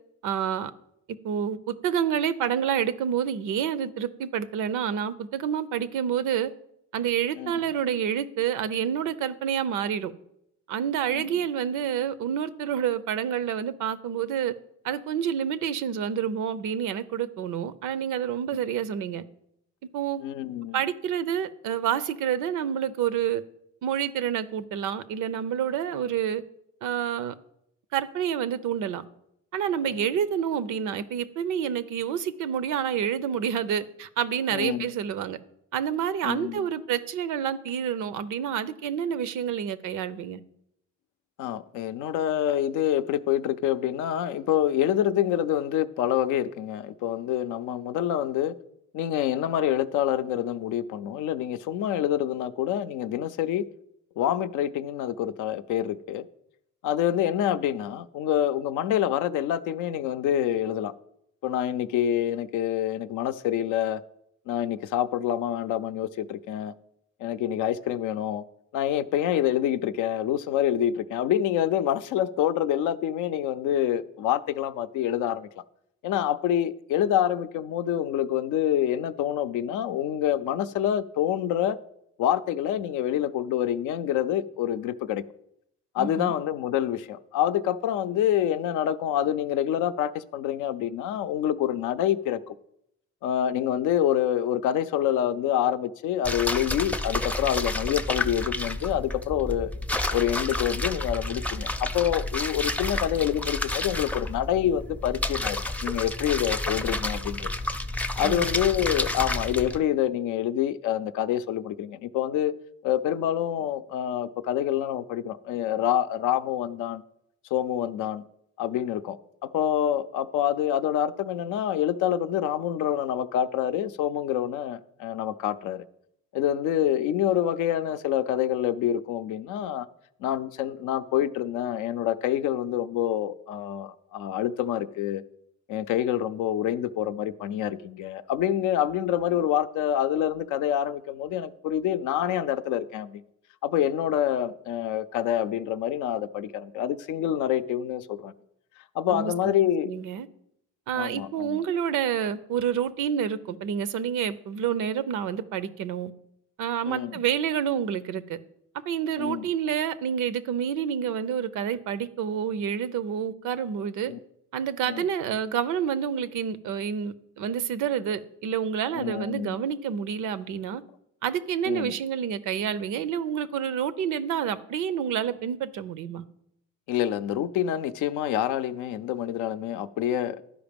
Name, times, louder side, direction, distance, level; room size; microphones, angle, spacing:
voice 1, 0.2-0.7 1.2-6.5 6.9-10.1 10.7-14.5 14.8-19.2 19.9-20.2 20.7-23.4 23.8-26.4 26.8-27.3 27.9-29.0 29.5-35.4 35.7-40.4 86.0-86.3 108.2-108.4 149.1-149.5 149.8-150.3 150.9-156.1 156.6-158.4 158.9-164.1 164.5-170.8 171.2-176.2, right 8 dB, 85° right, 0.6 m, -28 dB
voice 2, 20.2-20.8 29.8-30.0 34.5-34.9 36.2-36.7 41.4-48.5 48.9-53.6 54.2-56.3 56.8-60.9 61.4-64.0 64.5-66.7 67.2-68.4 68.7-75.5 76.0-81.8 82.2-85.2 85.9-92.5 93.2-99.7 100.1-107.5 108.2-112.5 112.8-117.0 117.5-118.2 118.6-119.2 119.4-125.8 126.3-129.9 130.2-135.2 135.7-143.2 143.6-148.3 148.9-149.9 151.0-151.6 156.9-157.1 159.2-159.5 164.1-164.2 164.9-165.0 168.9-169.5 171.7-172.0 176.9-180.4, left 11 dB, 90° left, 0.5 m, -27 dB
sound 1, 96.2-109.8, left 1 dB, 5° left, 0.4 m, -30 dB
11.5 x 5.0 x 5.2 m
cardioid pair, 90°, 30 cm